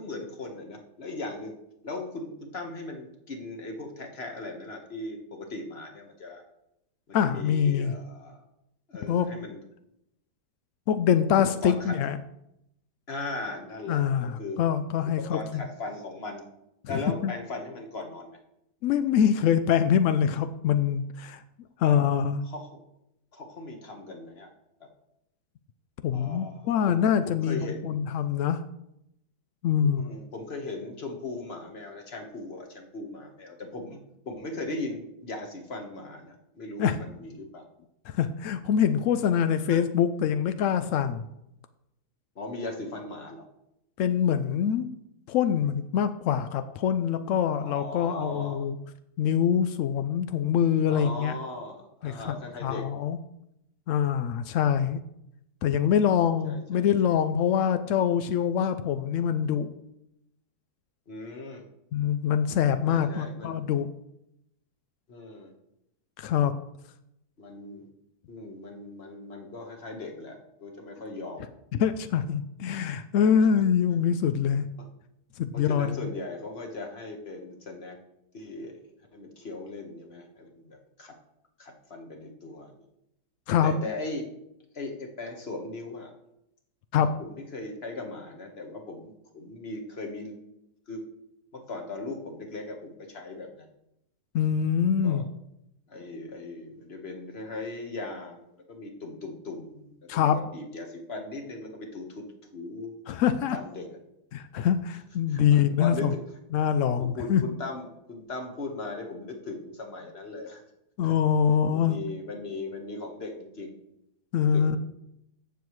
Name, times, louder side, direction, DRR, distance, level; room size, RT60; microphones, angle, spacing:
voice 1, 0.0-1.5 1.8-6.4 7.1-8.4 8.9-9.6 11.6-11.9 13.1-14.6 15.0-16.4 16.9-18.4 21.8-22.0 22.4-22.8 23.3-24.5 26.1-27.0 27.3-28.0 29.8-34.0 34.2-37.6 39.7-39.8 42.3-43.4 47.6-48.7 50.9-52.9 56.4-56.9 61.1-61.6 62.9-63.7 65.1-65.5 67.4-67.9 68.3-71.5 73.4-73.5 74.8-74.9 75.5-78.0 78.3-78.8 79.1-81.1 81.6-82.8 83.6-84.3 84.7-86.1 86.9-90.3 90.9-91.0 91.5-93.7 95.0-95.2 95.9-102.2 102.5-102.9 103.5-103.9 105.3-106.2 106.8-110.6 111.0-111.1 111.7-113.7 114.4-114.8, left 2 dB, 40° left, 2 dB, 1.6 m, -38 dB
voice 2, 7.1-7.9 9.1-9.3 10.9-12.2 13.9-15.4 16.8-17.3 18.8-21.4 21.8-22.4 26.0-28.6 29.6-30.0 36.8-37.0 38.1-41.3 44.0-44.9 45.3-48.8 49.2-51.4 52.0-52.4 52.6-53.2 53.9-55.0 55.6-59.7 61.9-63.9 66.2-66.5 71.8-74.7 75.4-76.0 83.5-83.7 86.9-87.1 94.3-95.2 100.1-100.4 103.1-103.6 104.3-106.1 106.5-107.4 111.0-112.0 114.3-114.8, left 8 dB, 75° left, 10 dB, 0.7 m, -24 dB
15.0 x 7.0 x 3.1 m, 0.82 s
omnidirectional pair, 1.8 m